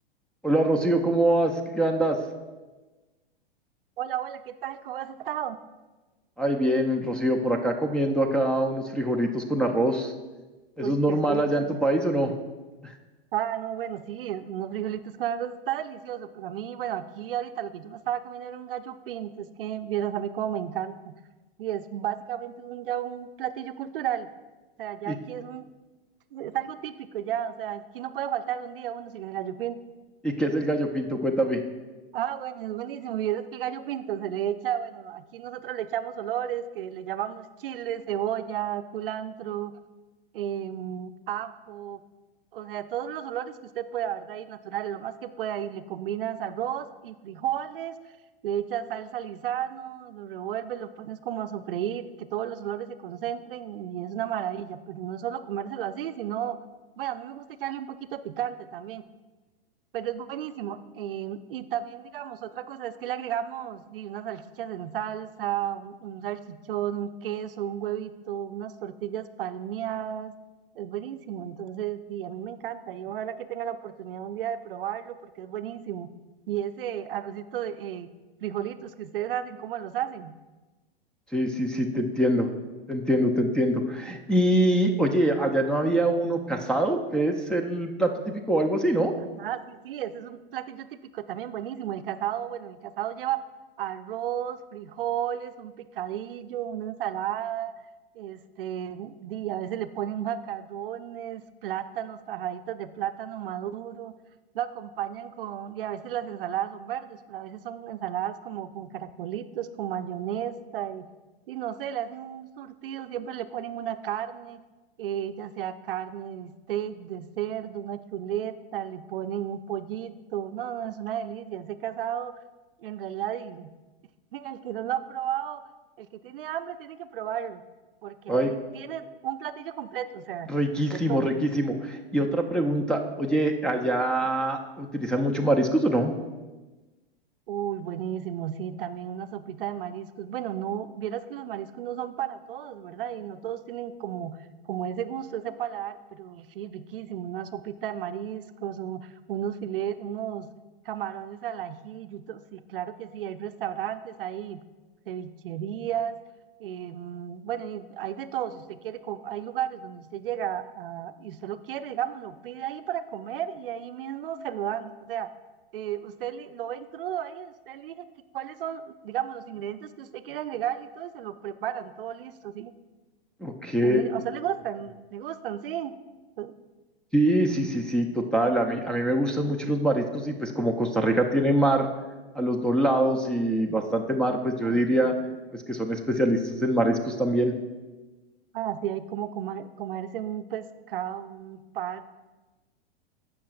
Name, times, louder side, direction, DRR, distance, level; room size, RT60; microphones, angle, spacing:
voice 1, 0.4-2.2 6.4-10.1 10.8-12.3 12.8-12.9 25.1-25.2 30.2-31.6 81.3-82.5 82.9-89.1 128.3-128.5 130.5-136.1 173.4-174.0 177.1-181.9 182.4-185.1 185.5-187.5, right 1 dB, 5° left, -1 dB, 0.4 m, -24 dB
voice 2, 4.0-5.6 10.8-11.7 13.3-21.2 21.6-24.3 24.8-25.7 26.3-29.8 32.1-39.7 40.3-42.0 42.5-48.0 48.4-56.6 57.0-59.0 59.9-70.3 70.8-76.1 76.5-78.1 78.4-80.3 89.4-93.4 93.8-97.8 98.2-104.1 104.5-111.1 111.5-114.6 115.0-122.3 122.8-123.7 124.3-125.6 126.0-127.6 128.0-130.5 130.9-131.2 137.5-150.5 150.9-154.6 155.1-156.2 156.6-165.3 165.7-168.0 168.3-172.7 173.8-175.9 176.4-176.5 178.4-178.6 184.6-185.3 188.5-192.0, right 10 dB, 65° right, 11 dB, 0.5 m, -33 dB
15.5 x 6.0 x 2.4 m, 1.2 s
hypercardioid pair, 110°, 30 cm